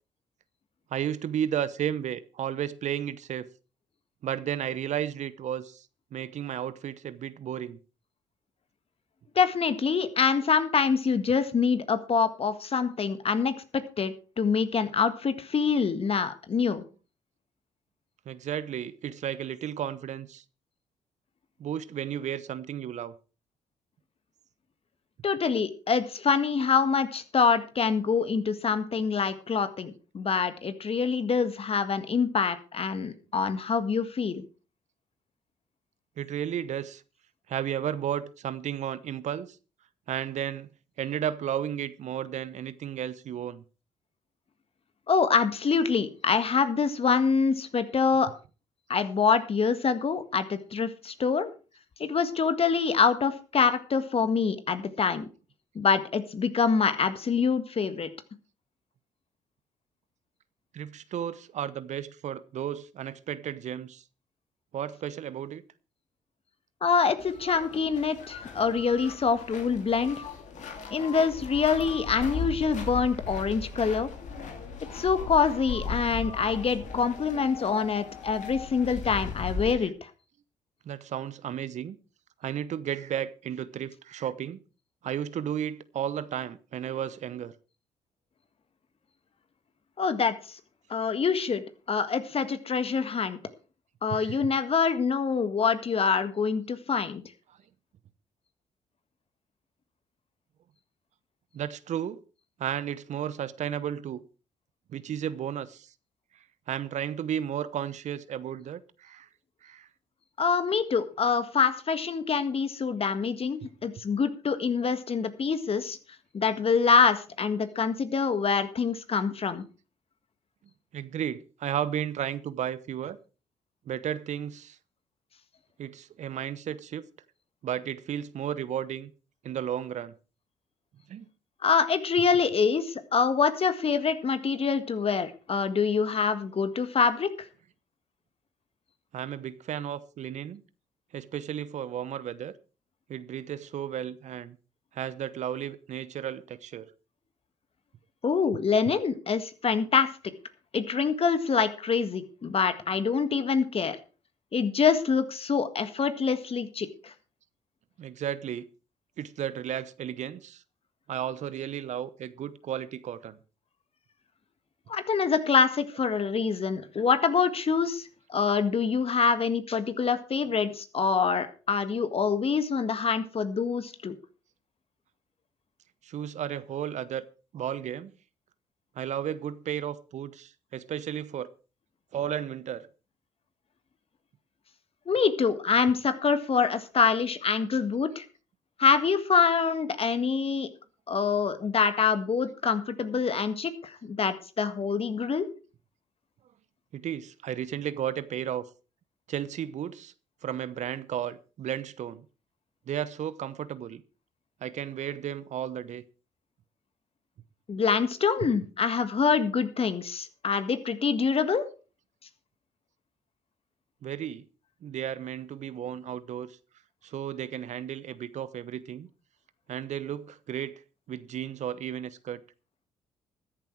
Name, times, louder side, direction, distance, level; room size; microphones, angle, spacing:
voice 1, 0.9-3.5 4.2-5.9 6.1-7.8 18.3-20.4 21.6-23.1 36.2-37.0 37.5-39.6 40.1-40.7 41.0-43.6 60.7-64.0 64.7-65.6 80.8-82.0 82.4-84.6 85.0-87.5 94.1-94.4 101.5-102.2 102.6-104.2 104.9-105.9 106.7-109.3 109.6-109.9 120.9-123.2 123.9-124.8 125.8-127.1 127.6-129.1 129.4-130.1 131.1-131.3 139.1-140.6 141.1-142.5 143.1-144.6 144.9-146.9 158.0-158.7 159.2-160.6 161.1-163.4 176.0-177.2 177.5-178.1 179.0-181.5 182.1-182.9 196.9-198.7 199.3-200.1 200.4-202.2 202.9-204.0 204.6-206.0 214.0-214.4 214.8-216.6 217.0-219.1 219.7-220.8 221.1-222.4, right 10 dB, 60° right, 0.9 m, -33 dB
voice 2, 9.4-16.8 25.2-34.4 45.1-48.3 48.9-51.5 52.0-55.3 55.8-58.1 66.8-70.2 70.9-74.1 74.9-80.1 90.0-90.6 90.9-93.4 94.0-97.2 110.4-116.0 116.3-119.6 131.6-137.3 148.2-150.1 150.7-154.0 154.5-157.1 164.9-174.2 185.1-188.3 188.8-190.7 191.1-195.5 207.7-211.7, left 5 dB, 45° left, 1.7 m, -25 dB
sound 1, 67.2-79.7, left 5 dB, 60° left, 2.9 m, -38 dB
13.5 x 10.5 x 4.7 m
hypercardioid pair, 50°, 14 cm